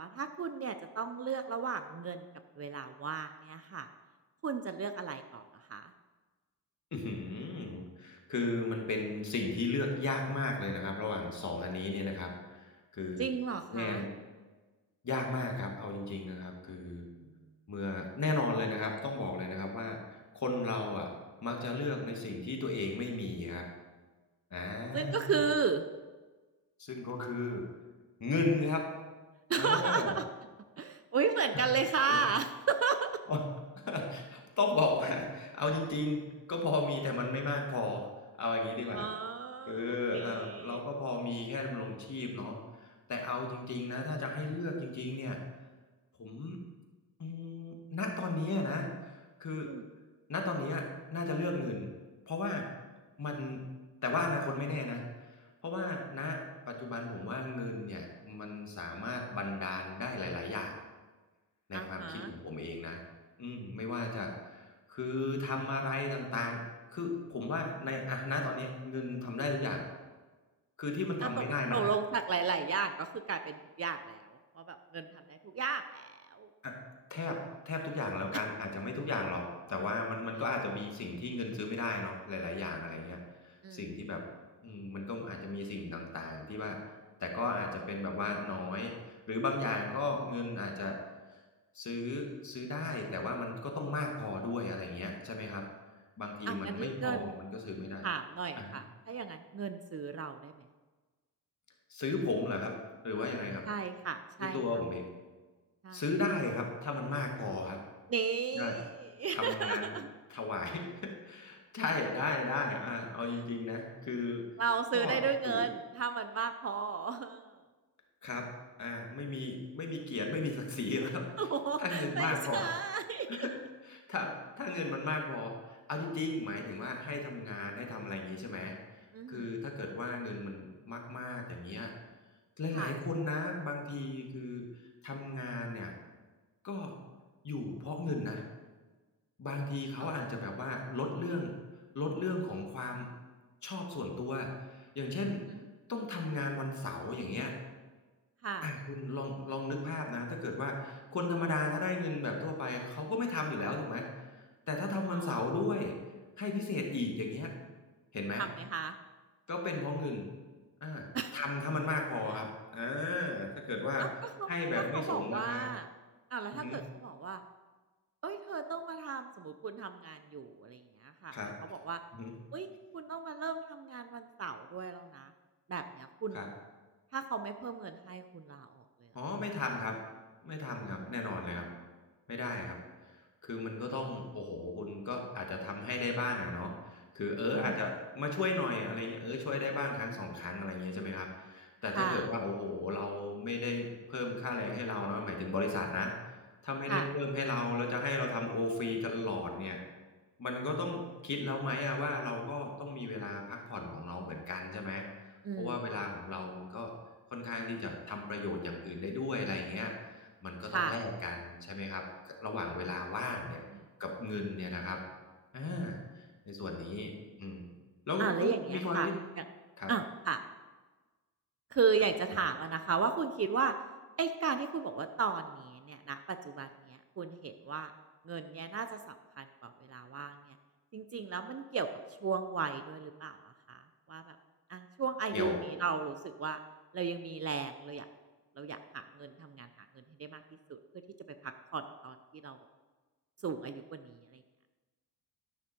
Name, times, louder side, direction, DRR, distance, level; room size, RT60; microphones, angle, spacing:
voice 1, 0.0-2.3 2.6-3.9 4.4-5.9 13.2-14.0 17.2-17.3 24.9-25.8 29.5-30.2 30.8-33.1 38.9-40.9 49.6-49.8 61.7-62.3 71.2-71.5 71.7-76.5 78.3-78.4 83.6-83.9 96.5-97.4 98.0-100.6 103.7-104.6 105.8-106.0 108.1-110.1 114.6-117.5 121.4-123.5 129.1-129.6 132.7-133.0 145.3-145.6 148.4-148.7 155.1-155.3 158.4-159.0 161.1-161.3 164.0-164.5 164.8-165.9 166.3-167.4 168.2-171.4 171.7-172.0 172.5-172.7 172.9-175.3 175.7-176.4 177.1-178.8 180.9-181.1 187.5-187.8 191.9-192.3 196.9-197.1 205.4-205.8 210.7-211.0 213.7-213.8 218.2-219.1 219.4-219.5 219.9-220.4 221.7-223.7 224.2-227.9 228.2-230.6 230.9-231.9 232.2-233.8 234.1-234.4 234.7-236.6 236.9-238.0 238.6-239.7 240.2-240.4 240.7-240.8 241.4-242.2 242.4-242.6 243.4-244.1, right 5 dB, 35° right, 10 dB, 0.6 m, -35 dB
voice 2, 6.9-13.2 13.7-14.1 15.0-17.1 17.7-21.1 21.4-23.7 24.5-25.3 26.8-27.7 28.2-28.9 29.5-30.1 32.1-32.2 33.3-33.4 33.8-36.2 36.5-38.1 38.4-39.1 39.6-45.4 46.2-46.6 47.2-49.7 50.3-51.9 52.3-52.7 53.2-53.6 54.0-60.8 61.7-63.0 63.4-66.6 66.9-69.8 70.8-71.9 76.6-76.8 77.1-84.3 84.6-86.8 87.2-91.0 91.7-95.7 96.2-98.1 98.6-98.8 101.9-102.8 103.0-103.6 104.4-105.0 105.9-107.8 108.5-108.8 109.3-109.9 110.3-114.4 114.9-115.2 115.4-115.6 118.2-118.5 118.8-121.3 121.8-122.7 123.3-123.5 123.8-128.8 129.3-131.9 132.6-134.7 135.0-135.9 136.6-137.0 137.4-138.4 139.4-141.5 141.9-143.1 143.6-145.5 145.9-147.6 148.6-154.2 154.7-156.0 156.4-157.5 158.1-158.5 159.5-160.3 160.8-161.1 161.3-164.1 164.5-165.7 166.5-166.8 171.3-171.5 172.1-172.3 176.3-176.5 179.1-180.0 180.4-181.7 182.3-182.8 183.4-196.2 196.6-199.8 200.4-205.1 205.6-206.9 207.3-213.6 214.0-215.0 215.5-217.1 217.4-217.7 218.1-219.1 219.8-219.9 235.3-235.6, left 3 dB, 45° left, 2 dB, 2.1 m, -35 dB
12.5 x 6.1 x 4.5 m, 1.2 s
cardioid pair, 70°, 41 cm